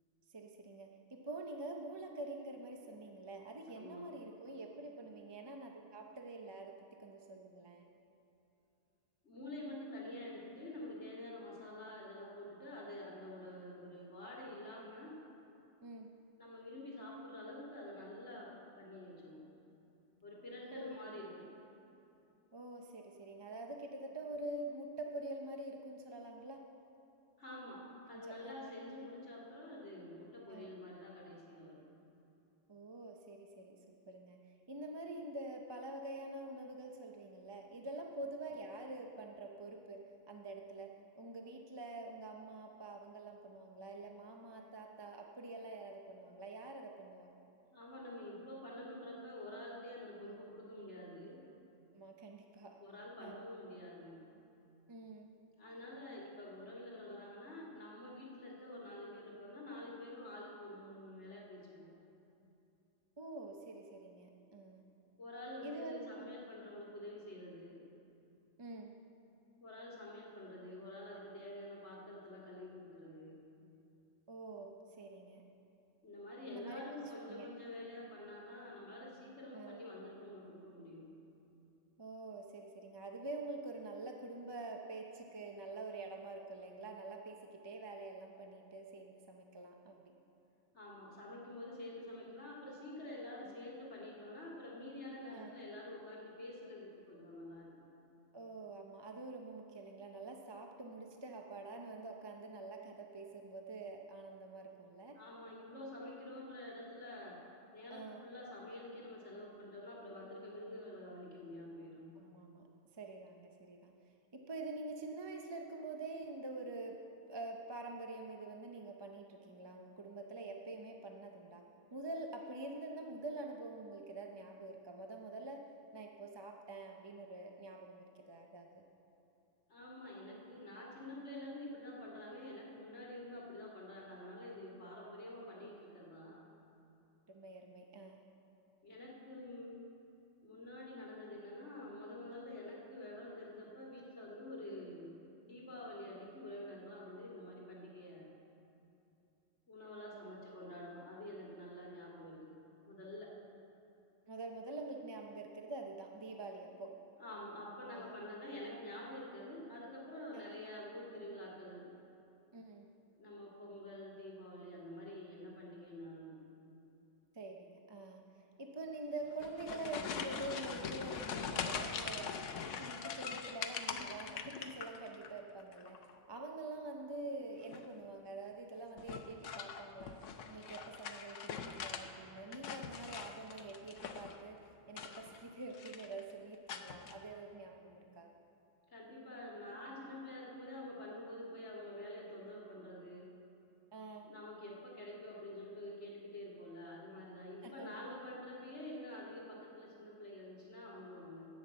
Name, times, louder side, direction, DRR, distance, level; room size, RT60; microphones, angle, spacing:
voice 1, 0.3-7.9 15.8-16.1 20.6-21.2 22.5-26.6 28.1-28.7 30.5-30.7 32.7-34.4 34.7-47.3 50.2-50.4 51.9-52.8 53.2-53.4 54.9-55.3 63.2-64.8 65.6-66.3 68.6-68.9 74.3-75.4 76.5-76.8 77.3-77.5 79.5-79.8 82.0-90.1 93.4-93.5 95.3-95.5 98.3-105.2 107.9-108.2 112.2-112.7 112.9-113.9 114.3-117.0 117.3-125.7 125.9-128.8 137.3-138.2 150.1-150.5 154.3-156.9 157.9-158.1 160.3-160.5 162.5-162.9 167.3-168.2 168.6-176.0 176.3-180.2 180.5-184.6 184.9-188.3 193.9-194.3 197.6-197.9, right 2 dB, 30° right, 2 dB, 0.5 m, -46 dB
voice 2, 3.7-4.1 9.2-15.1 16.4-18.5 18.8-19.4 20.2-21.5 27.4-31.8 47.7-51.4 52.8-54.2 55.4-61.9 65.2-67.8 69.6-73.4 76.0-81.0 90.7-97.7 105.1-107.4 107.7-112.1 129.7-136.4 138.8-139.8 140.4-145.2 145.4-148.3 149.7-152.5 152.8-153.3 157.2-161.9 163.2-166.5 188.9-193.3 194.2-201.5, left 1 dB, 65° left, -4 dB, 2.4 m, -48 dB
sound 1, 169.3-175.3 175.6-176.2 177.6-178.0 179.0-182.1 182.4-184.4 184.9-185.5 185.7-186.2 186.7-187.1, left 6 dB, 85° left, 1.1 m, -43 dB
11.0 x 7.4 x 8.4 m, 2.8 s
omnidirectional pair, 1.3 m